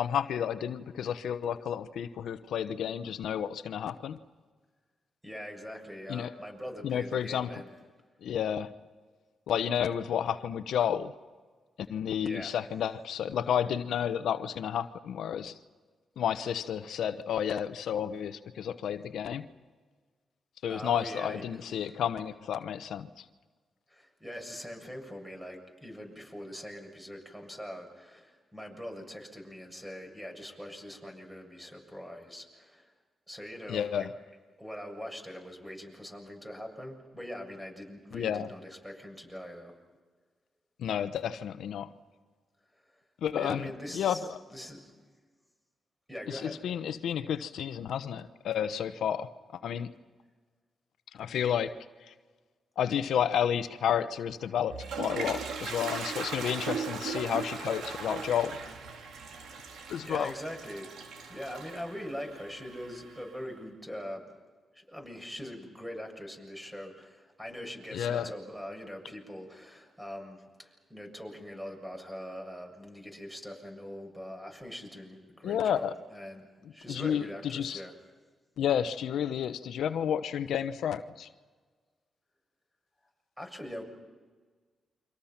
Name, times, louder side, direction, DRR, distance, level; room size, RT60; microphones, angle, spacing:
voice 1, 0.0-4.2 6.1-6.3 6.8-7.6 8.2-8.7 9.5-11.1 11.9-15.6 16.2-19.5 20.6-23.2 33.7-34.1 38.1-38.5 40.8-41.9 43.2-43.7 43.9-44.4 46.3-49.9 51.1-51.7 52.0-52.1 52.8-58.6 59.9-60.3 67.9-68.3 75.4-75.9 76.6-77.8 78.6-81.3, left 9 dB, 80° left, 11 dB, 0.9 m, -31 dB
voice 2, 5.2-7.7 12.2-12.6 20.7-21.4 23.9-32.9 33.3-34.1 34.6-39.7 43.3-44.2 44.5-45.0 46.1-46.6 60.0-60.9 61.3-64.3 64.7-77.9 83.4-83.8, equal, 10° right, 3 dB, 7.2 m, -42 dB
Toilet flush, 54.4-63.3, right 5 dB, 85° right, 3.2 m, -39 dB
29.5 x 24.5 x 5.9 m, 1.4 s
cardioid pair, 60°, 0 cm